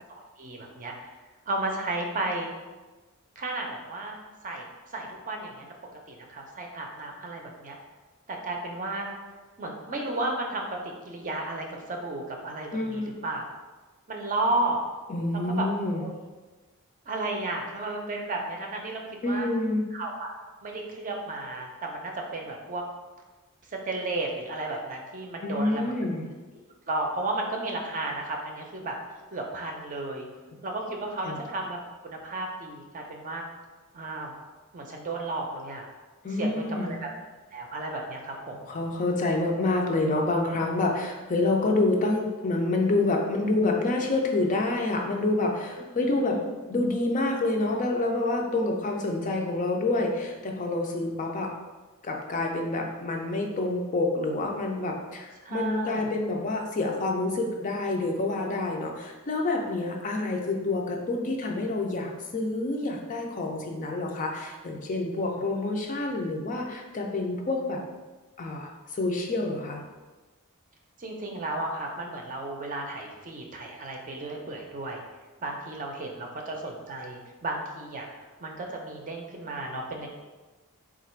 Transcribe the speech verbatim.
สองปีแบบเนี้ยเอามาใช้ไปขนาดแบบว่าใส่ใส่ทุกวันอย่างเงี้ยแต่ปกตินะครับใส่อาบน้ำอะไรแบบเนี้ยแต่กลายเป็นว่าเหมือนไม่รู้ว่ามันทำปฏิกิริยาอะไรกับสบู่กับอะไรตรงนี้หรือเปล่ามันลอกแล้วก็แบบอะไรอ่ะทำไมมันเป็นแบบนี้ทั้งที่เราคิดว่าเขาอะไม่ได้เคลือบมาแต่มันน่าจะเป็นแบบพวกสเตนเลสหรืออะไรแบบนั้นที่มันโดนแล้วมันลอกเพราะว่ามันก็มีราคานะครับอันนี้คือแบบเกือบพันเลยเราก็คิดว่าเขาจะทำแบบคุณภาพดีกลายเป็นว่าอ่าเหมือนฉันโดนหลอกบางอย่างเสียเงินกับอะไรแบบแล้วอะไรแบบเนี้ยครับผมเขาเข้าใจมากๆเลยเนาะบางครั้งแบบเฮ้ยเราก็ดูตั้งมันมันดูแบบมันดูแบบน่าเชื่อถือได้อะมันดูแบบเฮ้ยดูแบบดูดีมากเลยเนาะแล้วแล้วแบบว่าตรงกับความสนใจของเราด้วยแต่พอเราซื้อปั๊บอะกลับกลายเป็นแบบมันไม่ตรงปกหรือว่ามันแบบใช่มันกลายเป็นแบบว่าเสียความรู้สึกได้เลยก็ว่าได้เนาะแล้วแบบเนี้ยอะไรคือตัวกระตุ้นที่ทำให้เราอยากซื้ออยากได้ของสิ่งนั้นเหรอคะ อย่างเช่นพวกโปรโมชั่นหรือว่าจะเป็นพวกแบบอ่า social เหรอคะจริงๆแล้วอะครับมันเหมือนเราเวลาถ่ายฟีดถ่ายอะไรไปเรื่อยเปื่อยด้วยบางทีเราเห็นเราก็จะสนใจบางทีอะมันก็จะมีเด้งขึ้นมาเนาะเป็น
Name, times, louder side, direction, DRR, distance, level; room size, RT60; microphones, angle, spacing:
voice 1, 0.1-1.1 1.5-2.5 3.4-4.2 4.4-4.6 4.9-5.7 6.1-7.8 8.3-9.1 9.6-13.5 14.1-14.8 15.6-15.7 16.0-16.1 17.1-19.5 19.9-20.3 20.6-22.8 23.7-25.9 26.9-29.0 29.3-30.3 30.6-33.4 33.9-34.4 34.7-35.9 36.4-37.0 37.5-38.6 46.0-46.4 55.4-56.1 65.4-65.5 71.0-75.0 75.4-80.1, right 2 dB, 35° right, 1 dB, 0.5 m, -33 dB
voice 2, 12.7-13.1 15.1-16.0 19.2-19.8 25.4-26.3 31.2-31.4 36.2-37.0 38.5-46.4 46.7-51.5 52.0-67.8 68.4-69.8, left 2 dB, 35° left, 1 dB, 0.4 m, -27 dB
3.8 x 2.4 x 4.4 m, 1.2 s
head